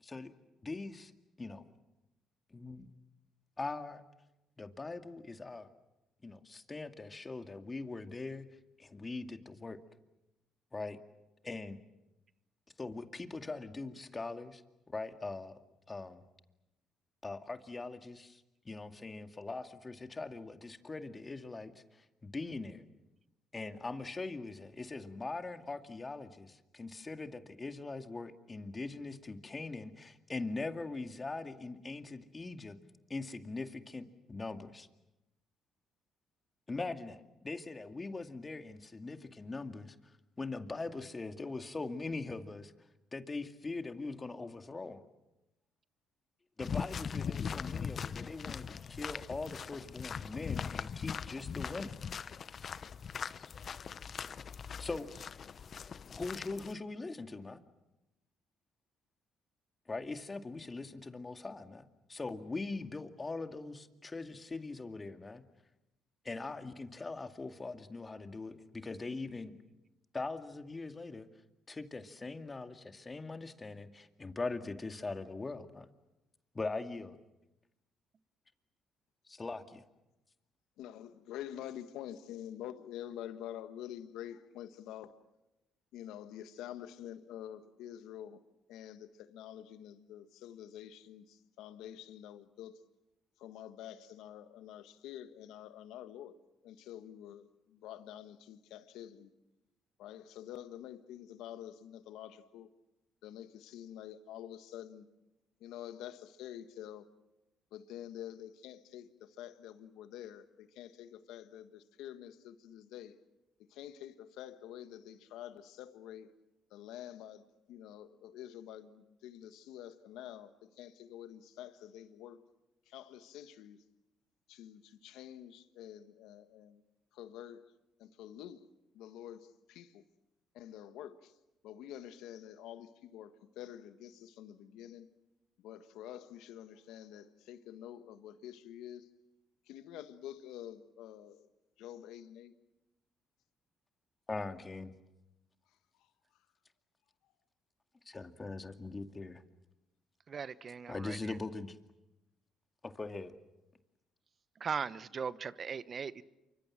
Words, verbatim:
So these, you know, our, the Bible is our, you know, stamp that shows that we were there and we did the work, right? And so what people try to do, scholars, right, uh, um, uh, archaeologists, you know what I'm saying, philosophers, they try to what, discredit the Israelites being there. And I'm going to show you is that it says modern archaeologists consider that the Israelites were indigenous to Canaan and never resided in ancient Egypt in significant numbers. Imagine that. They say that we wasn't there in significant numbers when the Bible says there was so many of us that they feared that we was going to overthrow them. The Bible says there was so many of us that they wanted to kill all the firstborn men and keep just the women. So who, who, who should we listen to, man? Right? It's simple. We should listen to the Most High, man. So we built all of those treasure cities over there, man. And our, you can tell our forefathers knew how to do it because they even, thousands of years later, took that same knowledge, that same understanding, and brought it to this side of the world, man. But I yield. Salakia. No, great mighty points. And both everybody brought out really great points about, you know, the establishment of Israel and the technology and the, the civilization's foundation that was built from our backs and our and our spirit and our and our Lord until we were brought down into captivity, right? So they'll, they'll make things about us mythological. They'll make it seem like all of a sudden, you know, that's a fairy tale. But then they they can't take the fact that we were there. They can't take the fact that there's pyramids still to this day. They can't take the fact the way that they tried to separate the land by, you know, of Israel by digging the Suez Canal. They can't take away these facts that they've worked countless centuries to to change and uh, and pervert and pollute the Lord's people and their works. But we understand that all these people are confederate against us from the beginning. But for us, we should understand that, take a note of what history is. Can you bring out the book of uh, Job eight and eight? Ah, King. See how fast I can get there. Got it, King. All right, this is the book of... Oh, go ahead. Khan, this is Job chapter eight and eight.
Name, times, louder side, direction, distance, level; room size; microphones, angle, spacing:
voice 1, 0.0-0.3 0.6-1.1 1.4-1.7 2.5-2.9 3.6-4.0 4.6-5.7 6.2-8.5 8.8-9.8 10.7-11.0 11.4-11.8 12.8-14.6 14.9-15.5 15.9-16.2 17.2-22.8 23.5-32.8 33.1-34.9 36.7-40.0 40.4-42.7 43.1-45.0 46.6-51.9 54.8-55.1 56.1-57.6 59.9-65.4 66.2-69.6 70.1-71.3 71.7-75.9 76.5-77.2 79.3-79.9 144.3-144.9 148.1-149.4 150.9-151.8 152.8-153.4, left 3 dB, 30° left, 2.2 m, -41 dB
sound 1, 46.6-56.7, left 7 dB, 50° left, 0.9 m, -40 dB
voice 2, 80.8-85.2 85.9-88.4 88.7-92.8 93.4-96.4 96.6-99.3 100.0-102.7 103.2-105.1 105.6-107.1 107.7-113.1 113.7-116.3 116.7-122.4 122.9-123.8 124.5-126.8 127.1-127.7 128.0-128.7 128.9-130.0 130.5-131.4 131.6-135.1 135.6-139.1 139.7-141.5 141.8-142.5 145.9-146.1, left 11 dB, 80° left, 1.5 m, -48 dB
voice 3, 150.3-151.4 154.6-156.2, right 6 dB, 45° right, 1.0 m, -39 dB
28.5 x 25.0 x 7.5 m
supercardioid pair, 60°, 0 cm